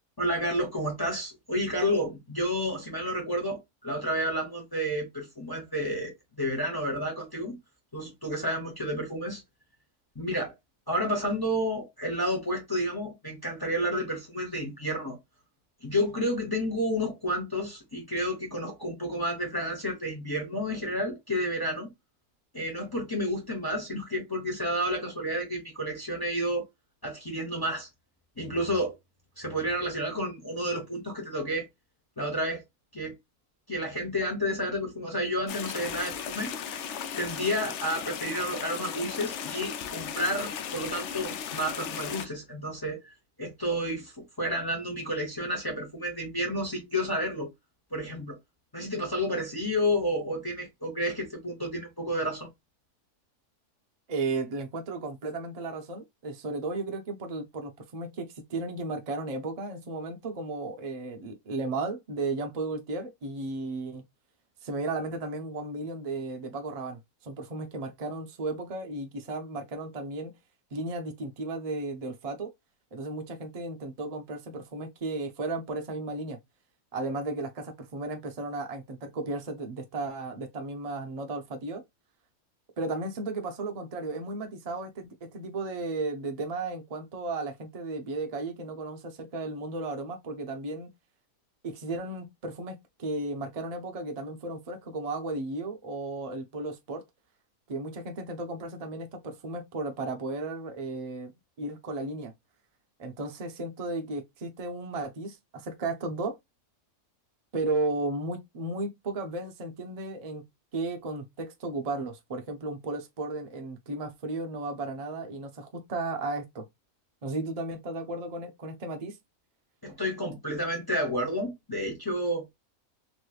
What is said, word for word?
Hola Carlos, ¿cómo estás? Oye Carlos, yo si mal no recuerdo, la otra vez hablamos de perfumes de, de verano, ¿verdad? Contigo, tú, tú que sabes mucho de perfumes. Mira, ahora pasando el lado opuesto, digamos, me encantaría hablar de perfumes de invierno. Yo creo que tengo unos cuantos y creo que conozco un poco más de fragancias de invierno en general que de verano. Eh, no es porque me gusten más, sino que es porque se ha dado la casualidad de que en mi colección he ido adquiriendo más. Incluso se podría relacionar con uno de los puntos que te toqué la otra vez, que, que la gente antes de saber de perfume, o sea, yo antes no sabía nada de perfume, tendía a preferir aromas dulces y comprar, por lo tanto, más perfumes dulces. Entonces, estoy fu- fuera andando mi colección hacia perfumes de invierno sin yo saberlo, por ejemplo. No sé si te pasó algo parecido o, o, tienes, o crees que este punto tiene un poco de razón. Eh, le encuentro completamente la razón, eh, sobre todo yo creo que por, el- por los perfumes que existieron y que marcaron época en su momento, como eh, Le Mal de Jean Paul Gaultier y se me viene a la mente también One Million de, de Paco Rabanne. Son perfumes que marcaron su época y quizás marcaron también líneas distintivas de, de olfato. Entonces mucha gente intentó comprarse perfumes que fueran por esa misma línea. Además de que las casas perfumeras empezaron a, a intentar copiarse de, de esta, de estas mismas notas olfativas. Pero también siento que pasó lo contrario. Es muy matizado este, ti- este tipo de, de tema en cuanto a la gente de pie de calle que no conoce acerca del mundo de los aromas, porque también existieron perfumes que marcaron época que también fueron frescos, como Agua de Gio o el Polo Sport, que mucha gente intentó comprarse también estos perfumes por, para poder eh, ir con la línea. Entonces siento de que existe un matiz acerca de estos dos, pero muy, muy pocas veces se entiende en qué contexto ocuparlos. Por ejemplo, un polo sport en, en clima frío no va para nada y no se ajusta a esto. No sé si tú también estás de acuerdo con, e- con este matiz. Estoy completamente de acuerdo. De hecho,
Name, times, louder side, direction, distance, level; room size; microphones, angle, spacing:
voice 1, 0.2-7.6 7.9-9.4 10.1-10.6 10.9-15.2 15.8-21.9 22.5-26.6 27.0-27.9 28.4-29.0 29.4-31.7 32.2-32.6 32.9-33.2 33.7-36.5 37.2-43.1 43.4-47.5 47.9-48.4 48.7-52.5 119.8-122.4, equal, 15° left, 1.0 m, -30 dB
sound 1, 35.5-42.2, left 8 dB, 65° left, 0.7 m, -36 dB
voice 2, 54.1-64.0 64.6-70.3 70.7-72.5 72.9-76.4 76.9-81.8 82.8-90.9 91.6-97.0 97.7-101.3 101.6-102.3 103.0-106.4 107.5-110.4 110.7-116.7 117.2-119.2, right 2 dB, 65° right, 0.3 m, -34 dB
3.2 x 3.0 x 2.3 m
omnidirectional pair, 1.5 m